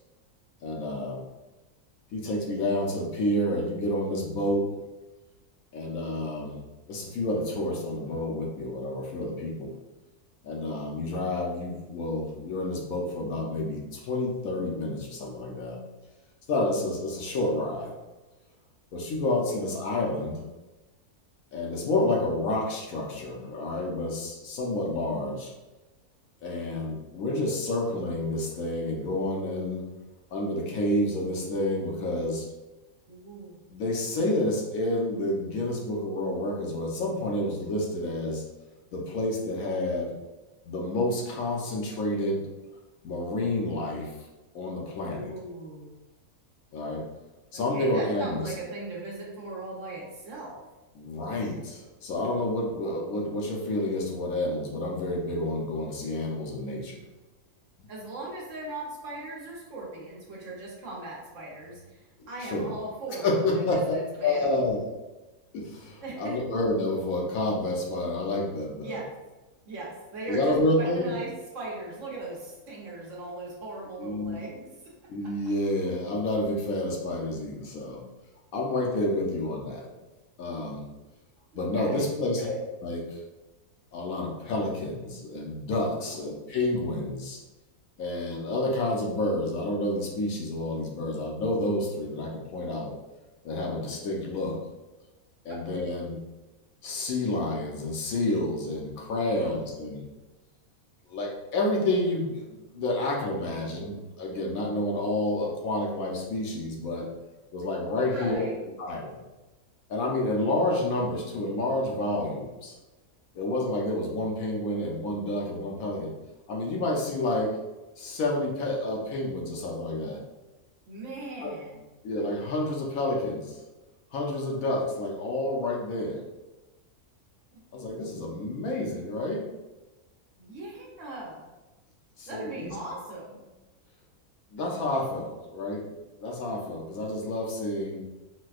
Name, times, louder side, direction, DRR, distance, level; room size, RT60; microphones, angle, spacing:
voice 1, 0.6-1.2 2.1-4.7 5.7-6.6 6.9-9.7 10.4-15.8 16.5-17.9 18.9-20.4 21.5-25.5 26.4-29.8 30.3-32.5 33.7-38.4 38.9-40.1 40.6-42.5 43.0-44.1 44.5-45.3 46.7-47.0 47.5-48.5 51.0-57.0 62.2-62.7 63.2-64.8 65.5-69.0 70.3-71.1 74.0-74.4 75.1-78.0 78.5-79.9 80.4-80.9 81.5-82.5 82.8-83.2 83.9-87.4 88.0-92.9 93.4-94.6 95.4-96.2 96.8-100.0 101.1-107.1 107.5-108.5 108.8-109.2 109.9-112.8 113.3-116.1 116.5-117.5 118.0-120.2 121.4-121.5 122.0-123.6 124.1-126.2 127.7-129.5 132.2-132.7 134.5-135.8 136.2-138.0, left 1 dB, 70° left, -1 dB, 1.1 m, -29 dB
voice 2, 33.1-33.6 45.0-45.9 47.5-50.6 57.9-64.5 66.0-66.4 68.8-69.1 69.7-74.9 75.2-75.3 81.5-82.6 86.0-86.3 95.5-96.0 99.2-99.5 108.1-108.6 120.9-121.8 127.5-127.6 130.4-131.5 132.3-133.4, right 2 dB, 60° right, -4 dB, 1.1 m, -39 dB
4.2 x 2.2 x 2.4 m, 1.1 s
omnidirectional pair, 1.5 m